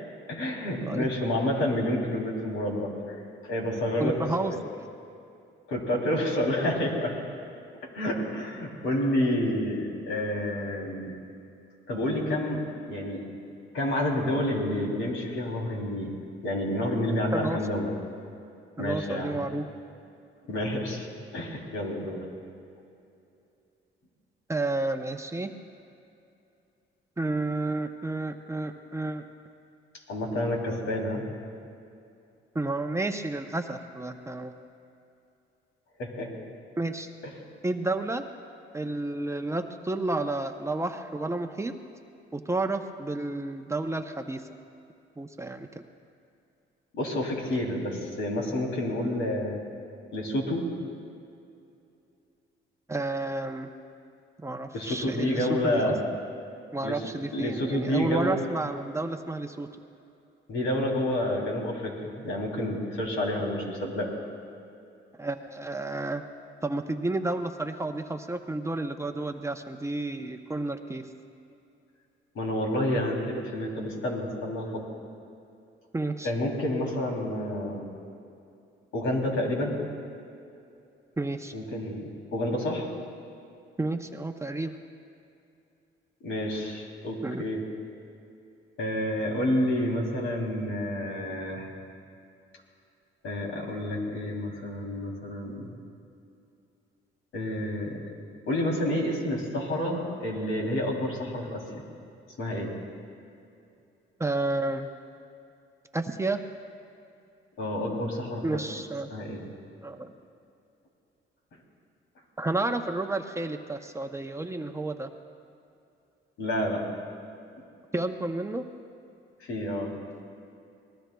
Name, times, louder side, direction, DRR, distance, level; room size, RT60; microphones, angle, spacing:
voice 1, 0.3-4.1 4.4-4.6 5.7-7.1 7.9-11.1 11.9-13.2 13.7-16.1 16.4-17.9 18.8-19.4 20.5-21.1 21.3-22.2 30.1-31.2 36.0-36.3 37.2-37.3 46.9-49.6 50.1-50.7 54.7-56.0 56.8-58.3 60.5-64.1 72.3-74.7 76.2-77.9 78.9-79.8 81.5-82.0 82.3-82.9 86.2-87.6 88.8-91.7 93.2-95.7 97.3-98.0 98.5-101.8 102.4-102.7 107.6-108.6 109.1-109.4 116.4-116.8 119.4-119.9, left 1 dB, 80° left, -1 dB, 3.2 m, -29 dB
voice 2, 4.0-4.5 17.3-17.6 18.8-19.6 24.5-25.5 27.2-29.2 32.5-34.6 36.8-37.1 37.6-38.2 38.7-41.8 42.3-44.4 45.2-45.7 52.9-53.7 54.4-55.9 56.7-59.7 65.2-66.2 66.6-71.0 75.9-76.3 81.2-81.5 83.8-84.7 87.2-87.4 104.2-104.9 105.9-106.4 108.4-109.1 109.8-110.1 112.4-115.1 117.9-118.7, right 2 dB, 15° right, 5 dB, 0.7 m, -31 dB
24.5 x 19.5 x 2.3 m, 2.6 s
cardioid pair, 90°, 20 cm